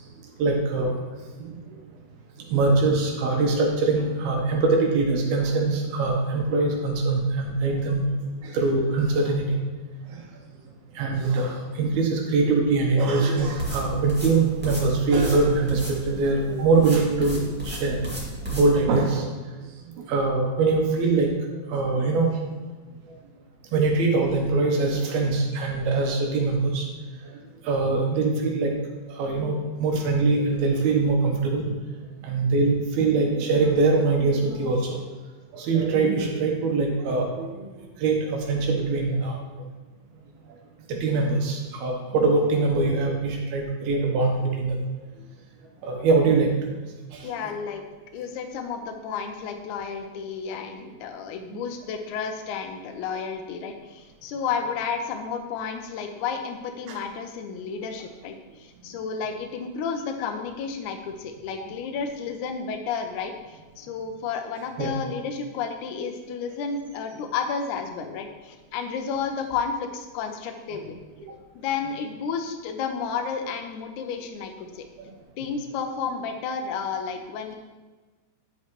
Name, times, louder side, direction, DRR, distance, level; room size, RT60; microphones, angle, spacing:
voice 1, 0.4-1.0 1.4-1.6 2.5-8.1 8.4-9.5 10.1-10.2 11.0-18.0 18.5-19.3 20.0-21.3 21.7-22.4 23.7-26.9 27.6-28.7 29.1-31.7 32.2-35.0 35.5-37.6 38.0-39.4 41.0-44.8 45.8-46.5 47.1-47.3 56.9-57.0 61.6-61.7 64.8-64.9 75.0-75.1, right 3 dB, 80° right, 0 dB, 3.0 m, -23 dB
sound 1, 13.4-18.7, right 1 dB, 5° right, 0.8 m, -34 dB
voice 2, 47.2-47.8 48.1-71.0 71.6-74.9 75.4-77.6, left 6 dB, 85° left, 5 dB, 1.7 m, -32 dB
11.0 x 5.5 x 3.1 m, 1.3 s
omnidirectional pair, 4.4 m